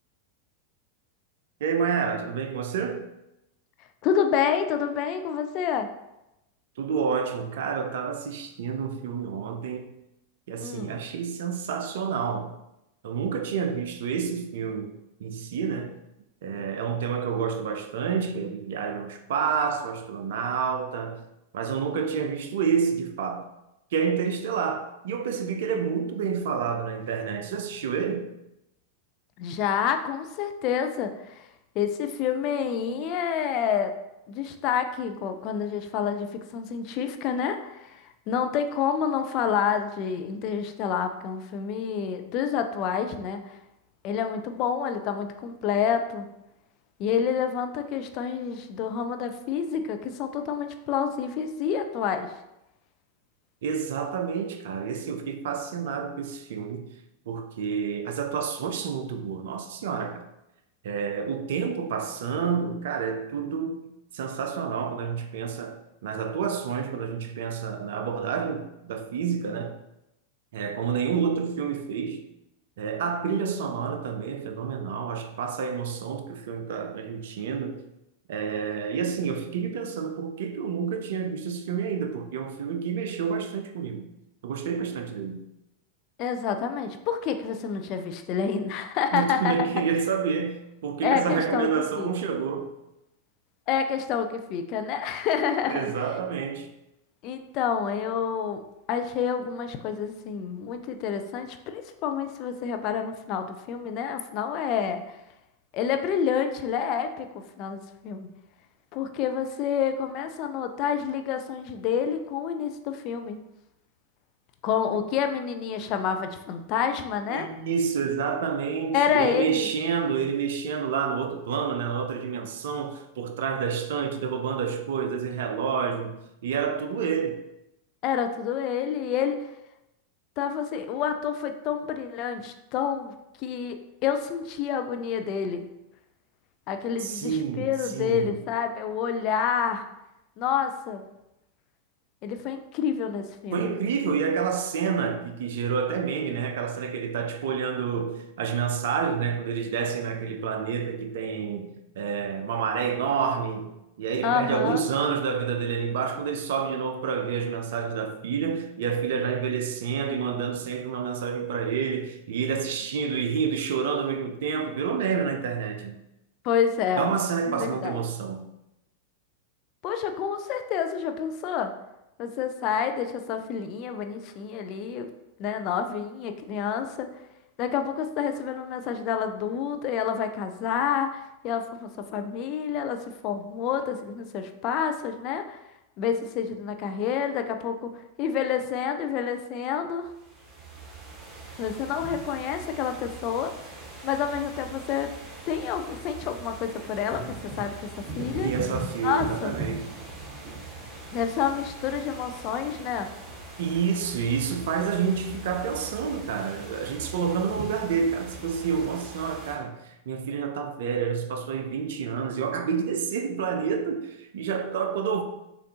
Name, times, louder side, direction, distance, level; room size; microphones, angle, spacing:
voice 1, 1.6-3.1 6.8-9.9 10.5-12.5 13.0-15.9 16.4-21.2 21.5-23.5 23.9-28.3 53.6-56.9 57.3-60.2 60.8-69.8 70.5-72.3 72.8-77.8 78.3-84.1 84.4-85.4 89.1-92.7 95.7-96.7 117.3-127.4 137.0-138.3 143.5-166.0 166.9-168.5 198.4-199.9 203.6-215.2, right 6 dB, 55° right, 0.5 m, -29 dB
voice 2, 4.0-5.9 10.6-11.0 29.4-31.4 31.8-33.9 34.3-43.6 44.0-46.3 47.0-52.3 86.2-89.5 91.0-91.7 92.0-92.1 93.7-95.9 97.2-98.6 98.9-105.2 105.7-108.3 108.9-113.4 114.6-117.5 118.9-119.7 128.0-129.4 130.4-135.6 136.7-139.9 140.4-141.0 142.2-143.8 154.2-154.8 166.4-167.1 167.5-168.0 169.8-171.7 172.2-175.1 175.4-177.1 177.6-185.6 186.0-190.1 191.6-193.5 194.0-195.1 195.5-198.5 199.0-199.6 201.1-203.1, left 7 dB, 40° left, 0.4 m, -28 dB
sound 1, 190.0-209.5, right 3 dB, 30° right, 1.5 m, -40 dB
6.5 x 2.5 x 2.8 m
figure-of-eight pair, 90°, 0 cm